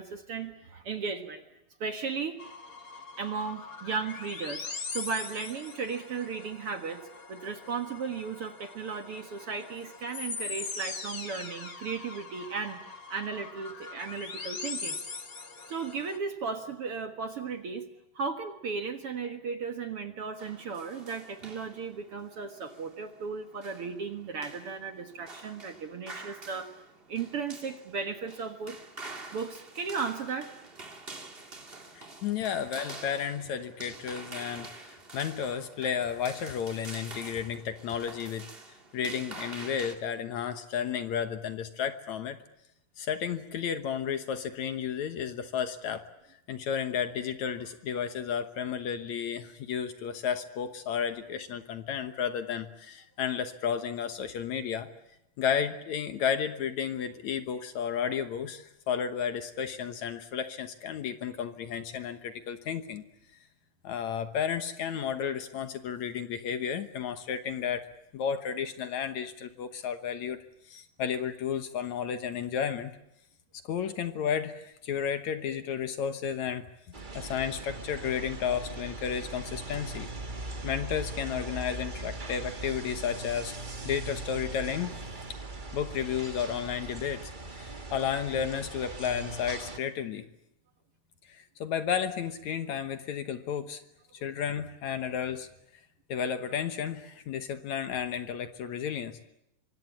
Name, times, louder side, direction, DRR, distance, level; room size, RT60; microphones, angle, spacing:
voice 1, 0.0-1.4 1.8-2.4 3.2-4.6 4.9-12.8 13.1-15.0 15.7-17.9 18.2-26.7 27.1-28.8 29.3-30.5 31.1-31.3, right 5 dB, 50° right, 7 dB, 2.0 m, -35 dB
sound 1, 2.4-16.2, left 4 dB, 30° left, 1.9 m, -41 dB
sound 2, 20.4-40.0, right 3 dB, 20° right, 1.8 m, -47 dB
voice 2, 32.0-38.5 38.9-42.4 43.0-46.0 46.5-54.9 55.4-63.0 63.8-67.8 68.1-72.9 73.6-76.7 77.2-80.1 80.6-84.9 85.7-87.2 87.5-90.2 91.3-93.8 94.1-95.5 96.1-99.2, left 8 dB, 65° left, 10 dB, 2.3 m, -32 dB
sound 3, 76.9-89.8, right 2 dB, 70° right, 0.4 m, -40 dB
25.5 x 25.0 x 8.5 m, 0.80 s
omnidirectional pair, 4.0 m